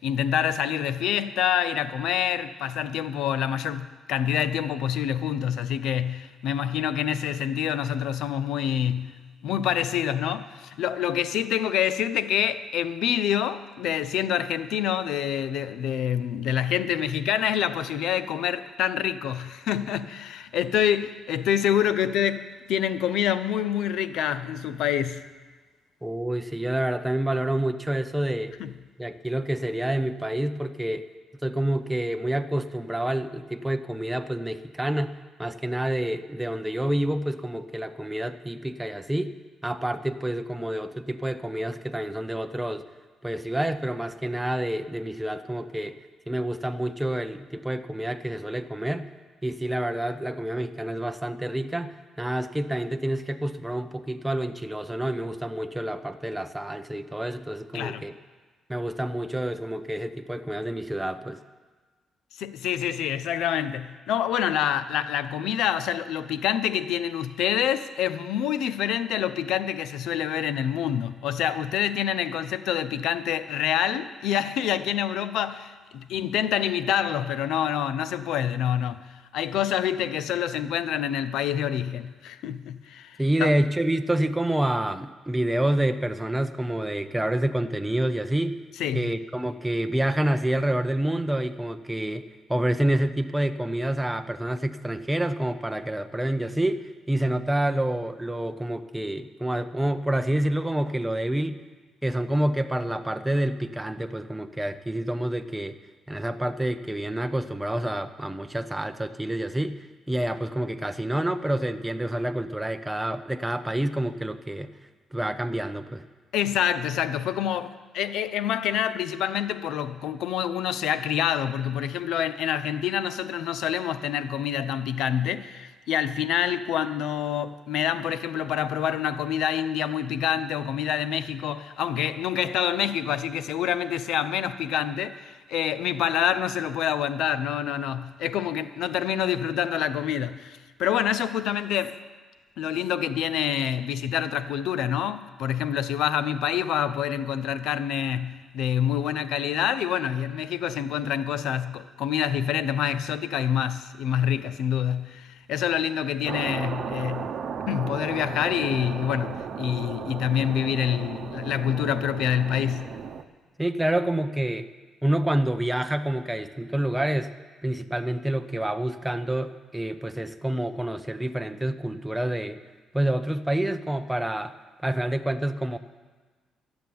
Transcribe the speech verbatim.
intentar salir de fiesta, ir a comer, pasar tiempo, la mayor cantidad de tiempo posible juntos. Así que me imagino que en ese sentido nosotros somos muy, muy parecidos, ¿no? Lo, lo que sí tengo que decirte que envidio, de, siendo argentino, de, de, de, de la gente mexicana, es la posibilidad de comer tan rico. estoy, estoy seguro que ustedes tienen comida muy, muy rica en su país. Uy, sí, yo la verdad también valoro mucho eso de, de aquí lo que sería de mi país, porque estoy como que muy acostumbrado al, al tipo de comida pues mexicana, más que nada de, de donde yo vivo, pues como que la comida típica y así, aparte pues como de otro tipo de comidas que también son de otros pues ciudades, pero más que nada de, de mi ciudad, como que sí me gusta mucho el tipo de comida que se suele comer, y sí, la verdad la comida mexicana es bastante rica. Nada más que también te tienes que acostumbrar un poquito a lo enchiloso, ¿no? Y me gusta mucho la parte de la salsa y todo eso, entonces como Claro. que me gusta mucho, es como que ese tipo de comidas de mi ciudad, pues. Sí, sí, sí, sí, exactamente. No, bueno, la, la, la comida, o sea, lo, lo picante que tienen ustedes es muy diferente a lo picante que se suele ver en el mundo. O sea, ustedes tienen el concepto de picante real y, a- y aquí en Europa intentan imitarlos, pero no, no, no se puede, no, no. Hay cosas, viste, que solo se encuentran en el país de origen. Sí, No, de hecho he visto así como a videos de personas como de creadores de contenidos y así, sí. que como que viajan así alrededor del mundo y como que ofrecen ese tipo de comidas a personas extranjeras como para que las prueben y así, y se nota lo, lo como que, como, como por así decirlo, como que lo débil que son como que para la parte del picante, pues como que aquí sí somos de que en esa parte de que vienen acostumbrados a, a mucha salsa, chiles y así, y allá pues como que casi no, ¿no? Pero se entiende, o sea, la cultura de cada, de cada país como que lo que va cambiando, pues. Exacto, exacto. Fue como, es, es- es más que nada principalmente por lo, con cómo uno se ha criado, porque por ejemplo en, en Argentina nosotros no solemos tener comida tan picante y al final cuando me dan por ejemplo para probar una comida india muy picante o comida de México, aunque nunca he estado en México, así que seguramente sea menos picante, eh, mi paladar no se lo puede aguantar, no, no, no. Es como que no termino disfrutando la comida. Pero bueno, eso es justamente lo lindo que tiene visitar otras culturas, ¿no? Por ejemplo, si vas a mi país vas a poder encontrar carne de muy buena calidad y bueno, y en México se encuentran cosas, co- comidas diferentes, más exóticas y más, y más ricas, sin duda. Eso es lo lindo que tiene eh, poder viajar y, y bueno, y, y también vivir el- la cultura propia del país. Sí, claro, como que uno cuando viaja como que a distintos lugares, principalmente lo que va buscando eh, pues es como conocer diferentes culturas de pues de otros países como para al final de cuentas como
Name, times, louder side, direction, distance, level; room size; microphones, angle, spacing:
voice 1, 0.0-25.2 28.6-28.7 57.7-58.0 62.4-79.1 79.3-83.5 88.8-89.1 116.3-142.0 142.6-157.3 157.7-162.9, left 10 dB, 85° left, 0.5 m, -27 dB
voice 2, 26.0-28.6 29.0-31.1 31.4-39.3 39.6-42.8 43.2-46.0 46.3-49.1 49.4-58.1 58.7-61.4 83.2-88.6 88.9-92.2 92.5-96.8 97.1-101.6 102.0-105.8 106.1-114.7 115.1-116.0 163.6-164.7 165.0-167.3 167.6-172.6 172.9-174.5 174.8-175.8, right 1 dB, 5° right, 0.6 m, -28 dB
sound 1, 156.2-163.2, right 7 dB, 65° right, 0.8 m, -35 dB
12.0 x 7.1 x 9.3 m
cardioid pair, 90°, 0 cm